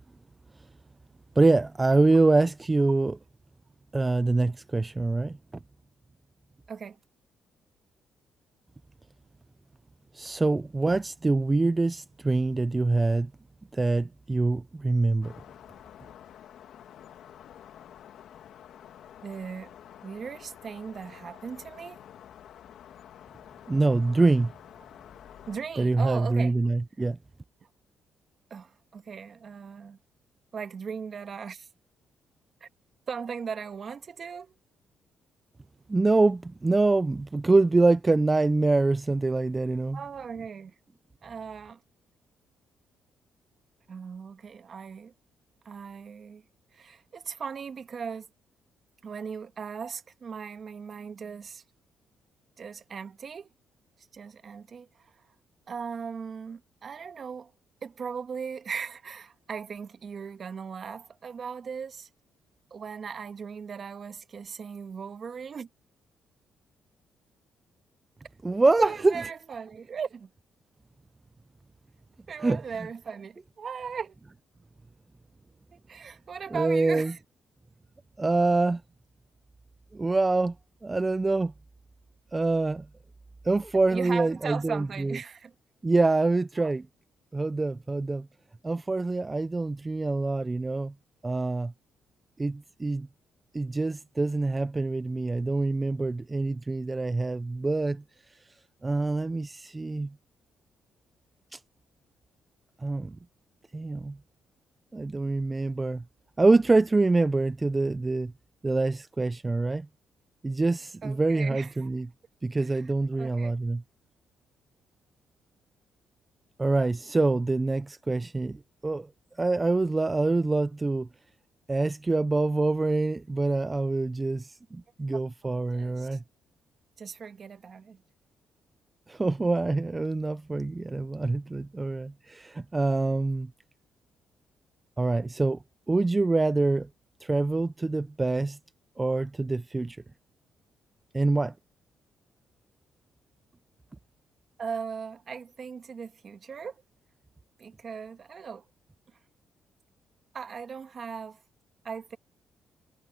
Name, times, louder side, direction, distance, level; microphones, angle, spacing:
voice 1, 1.4-3.2 3.9-5.4 10.1-13.3 13.7-15.3 23.7-24.5 25.8-27.2 35.9-40.0 68.4-69.1 72.4-72.6 76.5-77.1 78.2-78.8 79.9-80.5 80.8-81.5 82.3-82.9 83.4-85.2 85.8-86.9 87.3-88.3 88.6-90.9 91.2-91.7 92.4-93.1 93.5-98.0 98.3-98.4 98.8-100.1 101.5-101.6 102.8-103.2 103.7-104.2 104.9-106.0 106.4-108.3 108.6-109.9 110.4-112.1 112.4-113.8 116.6-119.1 119.4-121.1 121.7-126.2 129.1-133.5 135.0-135.6 135.9-136.9 137.2-138.6 139.0-140.0 141.1-141.5, right 3 dB, 20° right, 0.5 m, -25 dB
voice 2, 6.7-7.0 19.2-19.7 20.0-22.0 25.5-26.5 28.5-30.0 30.5-31.7 32.6-32.7 33.1-34.5 39.9-40.7 41.2-41.8 43.9-45.1 45.7-46.4 46.7-48.3 49.0-51.6 52.6-53.5 54.1-55.1 55.7-57.5 57.8-62.1 62.7-65.7 68.8-70.3 72.3-74.2 75.9-77.2 83.9-85.5 86.6-86.7 111.0-111.9 112.6-112.8 113.2-113.5 125.1-125.2 125.7-126.2 127.0-128.0 132.9-133.2 144.6-146.8 147.6-148.6 150.3-151.4 151.8-152.2, right 6 dB, 45° right, 1.9 m, -38 dB
sound 1, 15.2-25.6, left 10 dB, 70° left, 1.7 m, -49 dB
cardioid pair, 90°, 0 cm